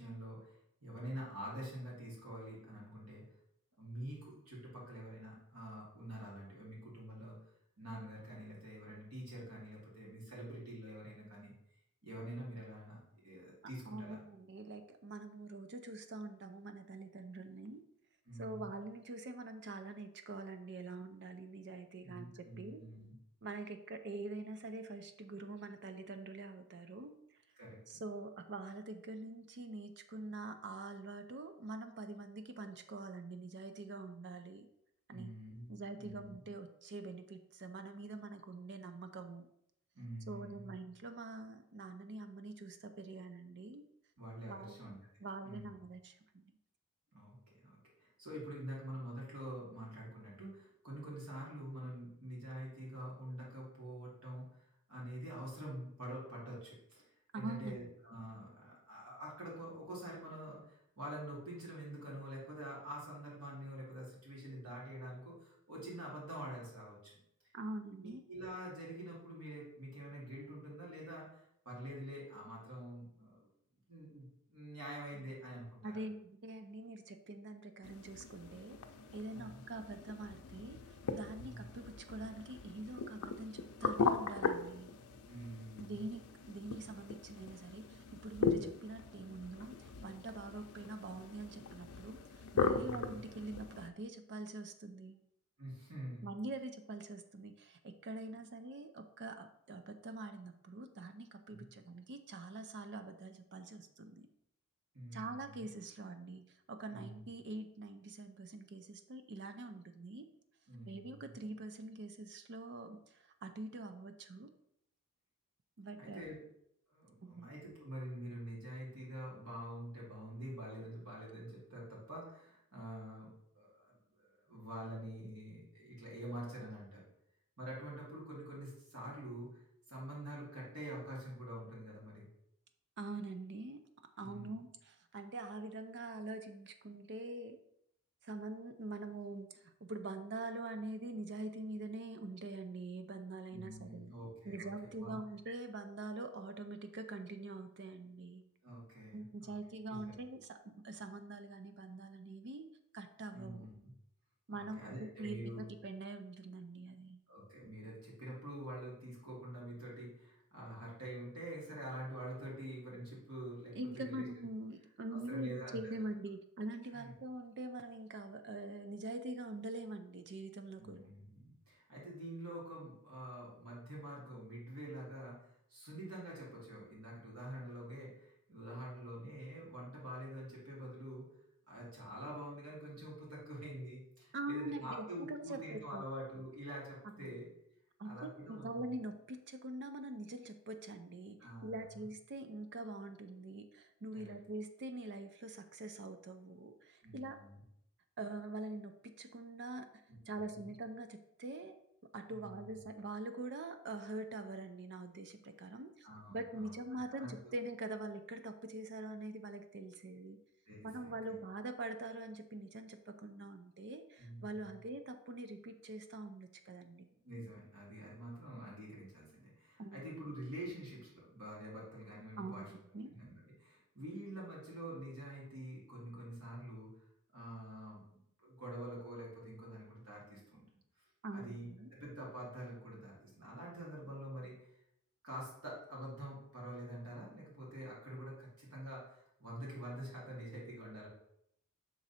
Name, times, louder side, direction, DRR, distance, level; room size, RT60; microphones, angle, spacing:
voice 1, 0.0-3.2 3.8-7.3 7.8-11.5 12.0-14.2 18.3-18.7 22.0-23.1 27.6-28.0 35.1-35.7 36.0-36.3 39.9-40.7 44.2-45.0 45.4-45.7 47.1-54.6 54.9-57.0 57.3-67.2 68.0-73.5 73.9-76.0 79.3-79.6 81.4-81.6 85.3-86.0 92.7-93.2 95.6-96.3 101.5-101.6 104.9-105.6 106.9-107.2 110.7-111.4 116.0-116.4 116.9-127.0 127.6-129.6 129.9-132.3 134.2-134.6 143.5-145.2 148.6-149.6 149.9-150.2 153.3-153.9 154.5-155.7 157.3-163.8 164.0-164.4 165.1-165.9 166.9-167.1 170.8-175.4 175.7-181.3 181.7-187.5 188.0-188.9 191.4-191.9 194.1-194.3 197.0-197.6 200.1-200.5 202.3-202.8 206.0-206.7 207.0-207.5 210.7-211.1 214.2-214.7 217.2-222.7 223.1-226.9 227.3-230.6 231.3-234.5 235.2-241.1, right 1 dB, 85° right, -4 dB, 2.5 m, -47 dB
voice 2, 13.9-17.8 18.4-22.8 23.4-27.2 27.9-34.7 35.1-35.3 35.7-39.5 40.3-43.8 44.4-44.8 45.2-46.6 57.3-57.9 67.5-68.2 75.1-75.2 75.8-78.8 79.1-80.8 81.1-84.9 85.8-95.2 96.2-104.3 105.1-110.3 110.9-114.5 115.8-116.3 117.2-117.5 133.0-133.8 134.2-137.6 138.2-144.1 144.4-148.4 149.1-152.7 152.9-153.7 154.5-157.2 163.8-171.2 184.3-186.0 187.2-187.3 188.0-197.4 198.2-199.9 200.3-201.8 202.1-210.4 210.8-217.1 219.8-220.0 222.4-223.1 231.2-231.9, right 2 dB, 50° right, 8 dB, 0.5 m, -45 dB
sound 1, 77.8-93.9, left 4 dB, 80° left, 0.5 m, -39 dB
6.1 x 3.9 x 4.2 m, 0.73 s
head